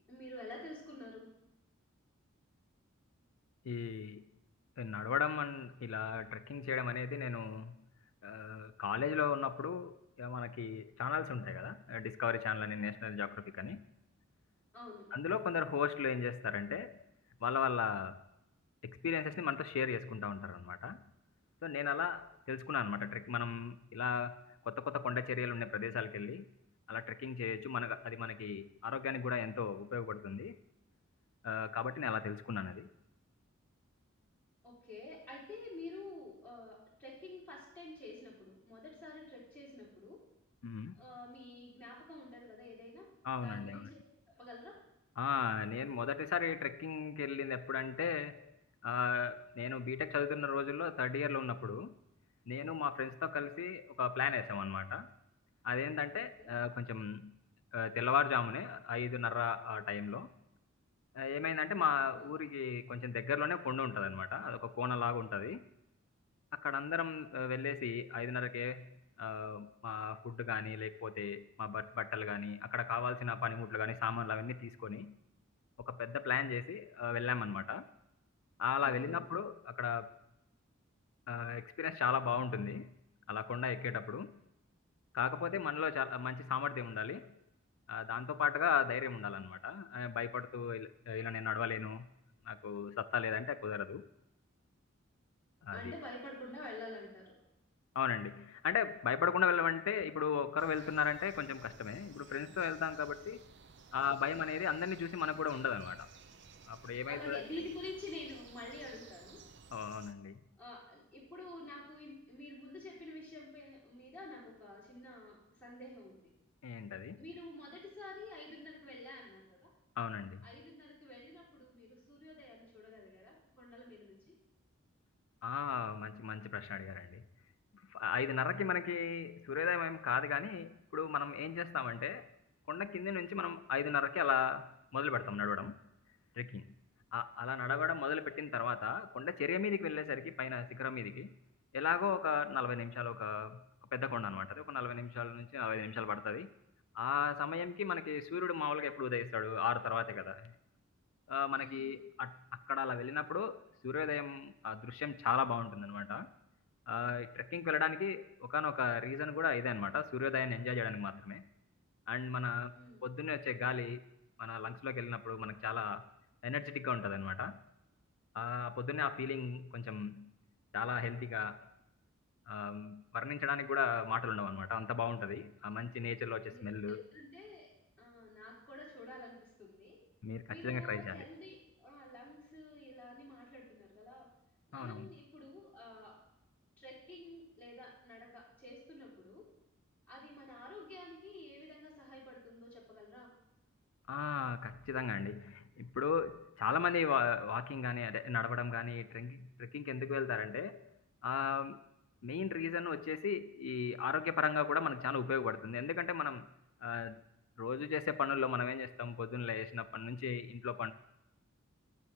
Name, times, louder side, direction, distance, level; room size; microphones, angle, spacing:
voice 1, 0.1-1.3 14.7-15.1 34.6-40.2 40.9-43.1 43.3-44.0 44.4-44.8 56.4-56.5 62.1-62.3 78.8-79.1 95.6-97.4 103.9-104.0 107.1-109.5 110.6-116.3 117.2-119.7 120.4-124.4 151.6-152.0 162.7-163.2 176.4-177.7 178.0-180.0 180.5-184.3 184.7-186.2 186.8-189.5 190.1-193.3, left 2 dB, 10° left, 4.2 m, -50 dB
voice 2, 3.7-4.2 4.8-7.7 8.2-13.8 15.1-17.0 17.4-18.2 18.8-21.0 21.6-26.5 26.9-30.6 31.4-32.9 40.6-40.9 43.2-43.9 45.2-48.5 48.8-51.9 52.5-55.1 55.6-57.3 57.7-60.3 61.1-65.7 66.6-68.9 69.2-75.1 75.9-77.8 78.6-80.2 81.3-82.9 83.3-84.4 85.1-87.4 87.9-92.1 92.5-94.1 95.6-95.9 98.0-103.4 103.9-106.1 106.7-107.4 109.7-110.4 116.6-117.2 120.0-120.5 125.4-127.2 127.9-132.3 132.7-135.8 136.4-136.6 137.1-141.3 141.7-143.6 143.9-146.5 146.9-150.5 151.3-152.3 152.7-156.3 156.9-161.4 162.1-162.7 163.0-164.0 164.4-166.1 166.4-167.6 168.3-170.3 170.7-171.7 172.5-177.0 180.2-181.2 184.7-185.1 194.1-200.9 201.2-201.9 202.2-206.5 206.8-207.1 207.6-210.9, left 7 dB, 85° left, 0.4 m, -36 dB
sound 1, 100.6-110.1, right 5 dB, 55° right, 0.7 m, -57 dB
12.5 x 7.1 x 6.4 m
head